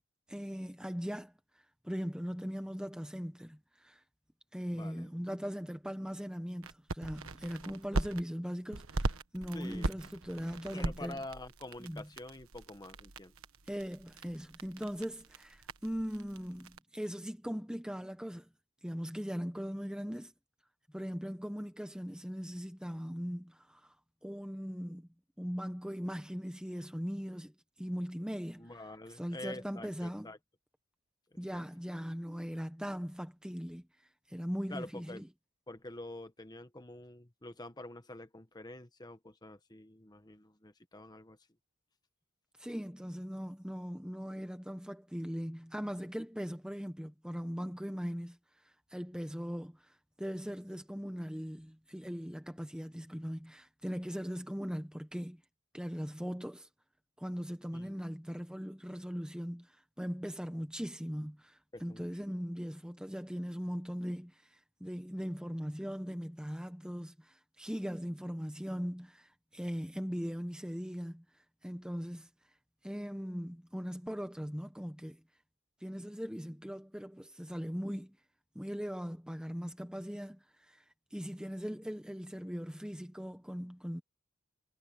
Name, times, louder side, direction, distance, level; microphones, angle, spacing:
voice 1, 0.3-1.3 1.8-4.0 4.5-11.2 11.8-12.1 13.7-18.5 18.8-20.3 20.9-23.9 24.2-25.1 25.4-27.5 27.8-28.8 29.1-30.3 31.4-33.9 34.3-35.2 42.6-48.4 48.6-55.4 55.7-56.7 57.2-71.2 71.6-72.3 72.8-75.2 75.8-78.2 78.5-80.8 81.1-84.0, equal, 5° right, 1.1 m, -40 dB
voice 2, 4.7-5.1 9.5-10.0 10.7-13.3 28.6-30.4 31.3-31.6 34.7-35.2 35.7-41.4 57.7-58.0 60.5-60.6 61.7-62.1, left 1 dB, 20° left, 1.4 m, -47 dB
sound 1, 6.6-8.2 8.7-16.8, right 2 dB, 70° right, 1.4 m, -40 dB
head